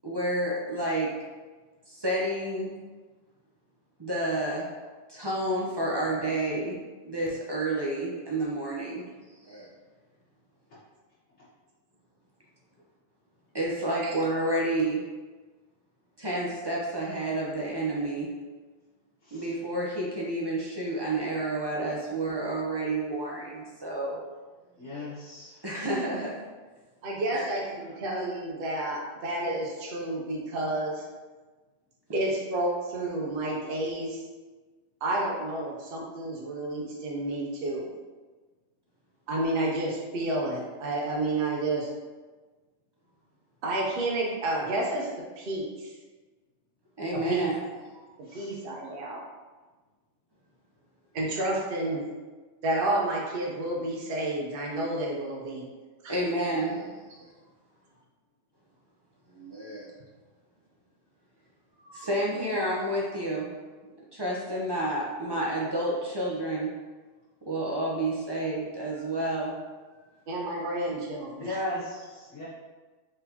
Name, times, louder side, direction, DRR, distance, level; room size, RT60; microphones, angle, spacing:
voice 1, 0.0-1.1 1.9-2.7 4.0-4.7 5.1-6.8 7.0-9.7 13.5-15.0 16.2-18.3 19.3-24.2 24.9-25.0 25.6-26.4 27.3-27.4 47.0-47.5 47.9-48.0 56.1-57.3 59.3-59.9 61.8-63.5 64.1-66.7 67.5-69.5, right 1 dB, 35° right, -4 dB, 0.4 m, -30 dB
voice 2, 24.8-25.5 48.3-48.5 71.4-72.4, left 1 dB, 65° left, -12 dB, 1.4 m, -36 dB
voice 3, 27.0-31.0 32.1-34.2 35.0-37.9 39.3-41.9 43.6-45.1 45.3-45.9 47.3-47.4 48.3-49.2 51.1-52.0 52.6-55.6 56.0-56.2 70.3-71.6, right 2 dB, 55° right, -3 dB, 0.8 m, -30 dB
4.1 x 3.2 x 2.8 m, 1.3 s
omnidirectional pair, 1.3 m